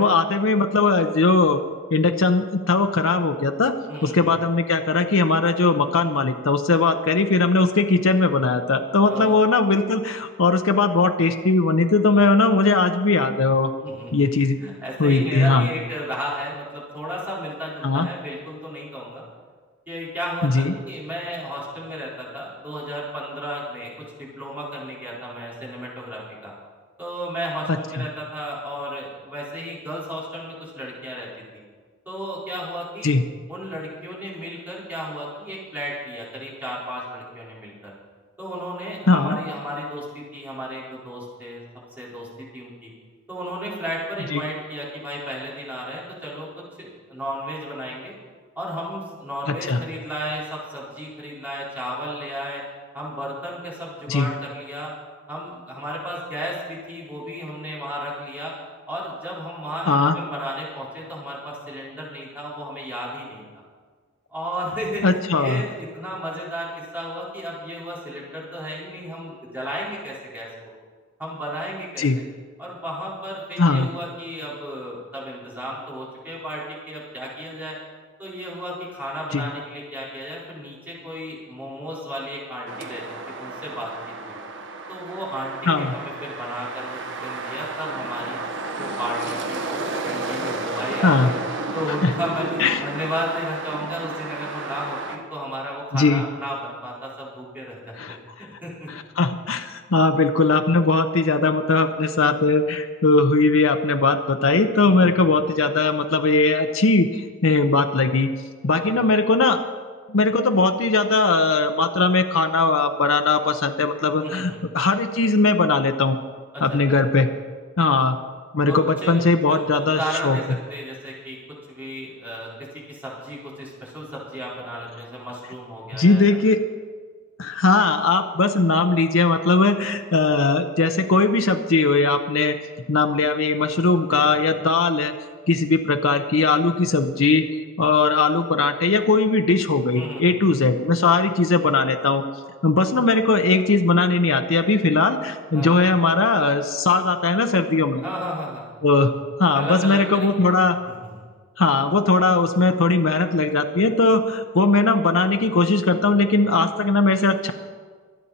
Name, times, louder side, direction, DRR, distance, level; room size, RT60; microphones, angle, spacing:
voice 1, 0.0-1.6 1.9-3.7 4.0-13.7 14.1-14.6 15.0-15.7 17.8-18.1 20.4-20.7 33.0-33.2 39.1-39.4 44.3-44.4 49.7-49.8 54.1-54.3 59.9-60.2 65.0-65.6 72.0-72.2 73.6-73.9 79.3-79.5 85.7-85.9 91.0-91.3 92.0-92.1 92.6-92.8 95.9-96.2 98.0-98.2 98.9-108.3 108.6-109.6 110.1-116.2 116.6-117.3 117.8-118.2 118.5-120.4 125.9-126.6 127.4-132.6 132.9-135.1 135.5-137.4 137.8-142.2 142.6-148.0 148.8-149.1 149.4-150.8 151.6-157.5, left 3 dB, 70° left, 7 dB, 0.7 m, -19 dB
voice 2, 3.9-4.3 9.1-9.4 13.8-14.3 14.6-19.2 19.9-23.9 24.2-26.5 27.0-31.6 32.1-33.1 33.5-37.9 38.4-41.6 42.0-42.9 43.3-48.1 48.5-52.6 52.9-54.9 55.3-58.5 58.9-63.4 64.3-70.5 71.2-72.2 72.6-77.8 78.2-84.4 84.9-88.4 88.8-91.3 91.7-98.9 104.8-105.1 108.8-109.1 114.2-114.6 116.5-117.0 118.7-119.1 119.5-119.6 119.9-120.4 120.7-121.4 121.7-122.5 122.9-126.2 134.1-134.5 139.9-140.3 145.5-145.8 148.0-148.6 149.5-150.3 151.0-151.1, equal, 10° right, -6 dB, 4.4 m, -33 dB
cars passing, 82.7-95.2, right 3 dB, 65° right, 1.4 m, -32 dB
25.5 x 9.0 x 4.2 m, 1.6 s
head